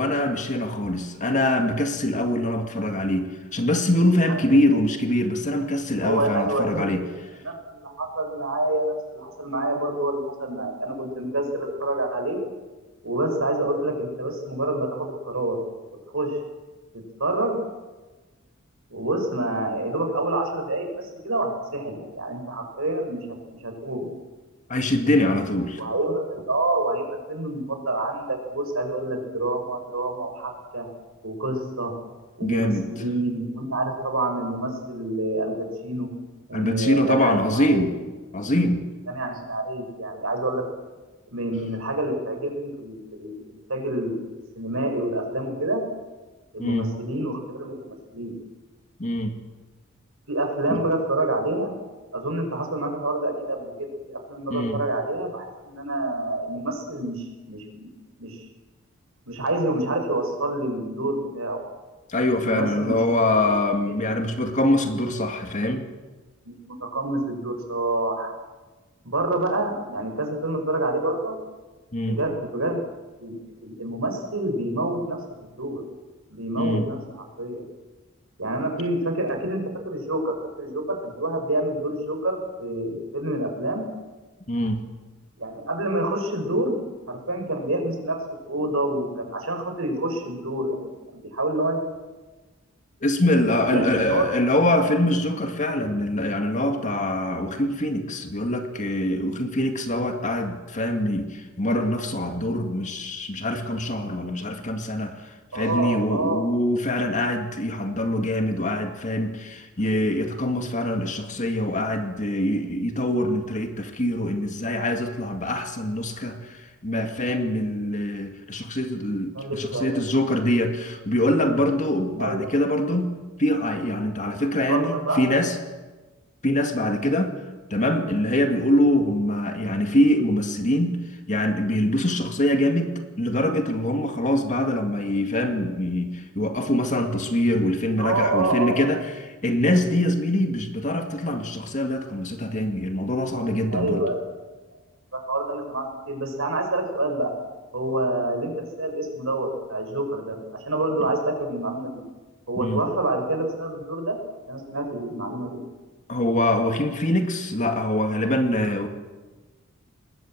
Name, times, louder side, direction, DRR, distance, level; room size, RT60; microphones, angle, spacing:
voice 1, 0.0-7.0 24.7-25.8 32.4-32.8 36.5-37.9 38.3-38.8 46.6-46.9 49.0-49.4 50.7-50.8 54.5-54.8 62.1-65.8 71.9-72.2 76.6-76.9 84.5-84.8 93.0-123.1 123.4-125.6 126.4-127.3 127.7-131.0 131.3-139.1 139.4-144.0 152.6-152.8 156.1-158.9, left 1 dB, 35° left, 6 dB, 2.1 m, -24 dB
voice 2, 6.0-7.1 7.4-12.4 13.0-15.6 16.1-16.3 16.9-17.6 18.9-23.3 23.6-24.1 25.8-30.9 31.2-31.9 32.4-35.6 35.8-36.1 36.5-37.9 39.1-40.6 41.3-45.8 46.5-48.3 50.3-51.8 52.1-57.9 58.2-58.4 59.3-61.6 62.4-63.5 63.9-64.0 66.5-68.3 69.0-71.4 72.0-72.8 73.2-75.2 75.6-75.8 76.3-77.6 78.4-83.8 85.4-86.8 87.1-88.2 88.5-91.8 93.6-94.4 105.5-106.5 119.3-120.0 122.2-122.5 124.7-125.3 138.0-138.9 143.7-144.3 145.1-147.3 147.7-152.0 152.5-154.2 154.5-155.6, right 2 dB, 85° right, 4 dB, 5.6 m, -27 dB
26.0 x 20.5 x 7.5 m, 1.2 s
head